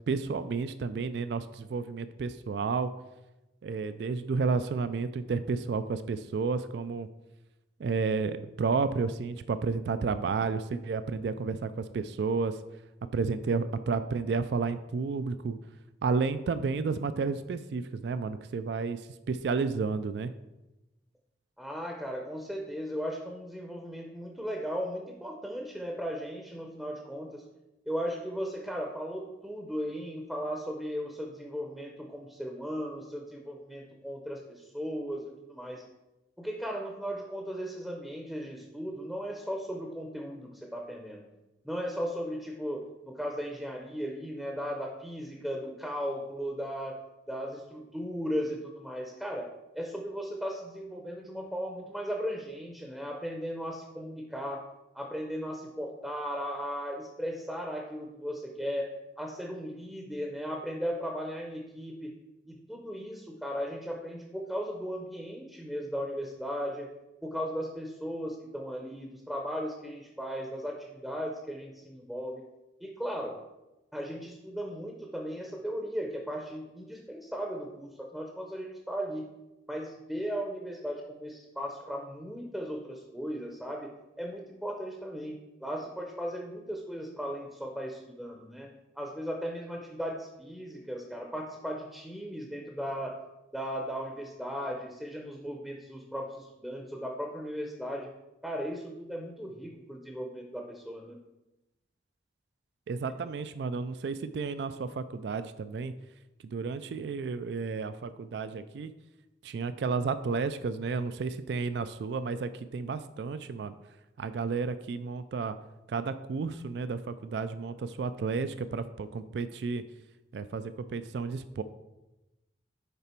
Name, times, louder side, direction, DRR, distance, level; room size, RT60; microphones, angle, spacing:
voice 1, 0.1-2.9 3.6-7.1 7.8-12.6 13.1-15.6 16.0-19.0 19.3-20.3 102.9-105.9 106.4-108.9 109.4-113.7 114.2-115.6 115.9-119.8 120.3-121.6, right 4 dB, 70° right, 12 dB, 0.3 m, -31 dB
voice 2, 21.6-27.4 27.9-35.8 36.4-41.2 41.6-47.0 47.3-49.5 49.7-54.6 54.9-58.9 59.2-62.1 62.5-66.9 67.2-72.4 72.8-73.4 73.9-79.3 79.7-88.7 89.0-93.2 93.5-98.1 98.4-101.2, equal, ahead, 1 dB, 0.6 m, -36 dB
6.8 x 4.9 x 4.4 m, 1.0 s
head